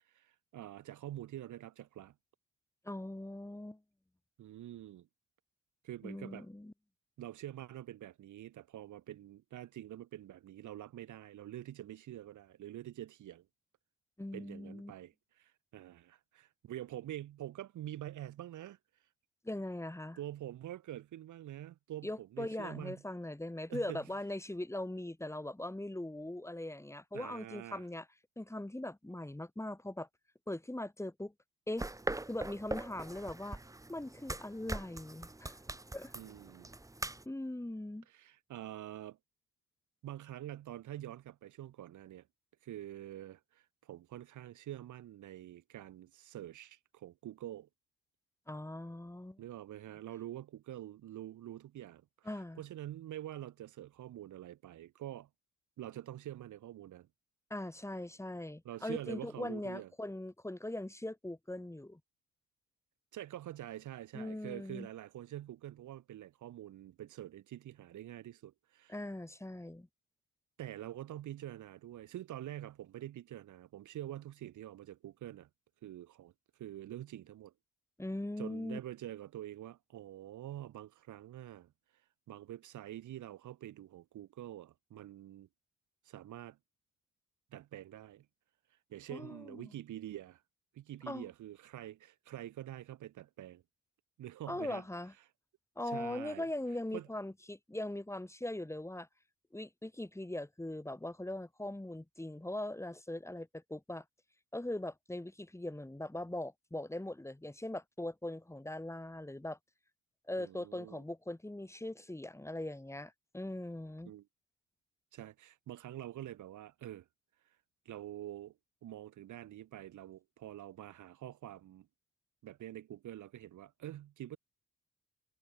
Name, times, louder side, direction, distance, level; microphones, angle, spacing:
voice 1, 0.1-2.1 4.4-5.1 5.8-6.5 7.2-13.5 14.3-18.8 20.2-23.0 23.7-24.0 27.1-27.8 36.1-36.7 38.1-39.2 40.0-42.3 42.6-47.7 49.4-52.3 52.6-55.3 55.8-57.1 58.6-59.9 63.1-69.0 70.6-75.5 75.8-76.3 76.6-77.5 78.4-81.7 82.3-85.5 86.1-86.6 87.5-88.3 88.9-90.4 90.7-93.6 94.2-94.8 95.8-96.5 96.9-97.1 110.4-111.0 114.1-114.3 115.1-117.1 117.9-118.6 118.8-121.9 122.4-124.4, right 13 dB, 75° right, 3.8 m, -46 dB
voice 2, 2.8-3.8 6.0-6.7 14.2-14.9 19.4-20.2 22.0-28.1 28.4-30.1 30.5-31.3 31.7-31.9 32.3-33.6 33.9-35.6 35.9-36.1 37.3-38.1 48.5-49.4 52.3-52.6 57.5-62.0 64.1-64.9 68.9-69.9 78.0-78.8 89.1-89.7 91.1-91.3 94.5-95.1 95.8-99.1 99.5-104.0 104.5-109.6 110.3-114.1, left 1 dB, 10° left, 7.2 m, -40 dB
sound 1, 31.8-37.2, right 2 dB, 10° right, 1.4 m, -42 dB
cardioid pair, 90°, 30 cm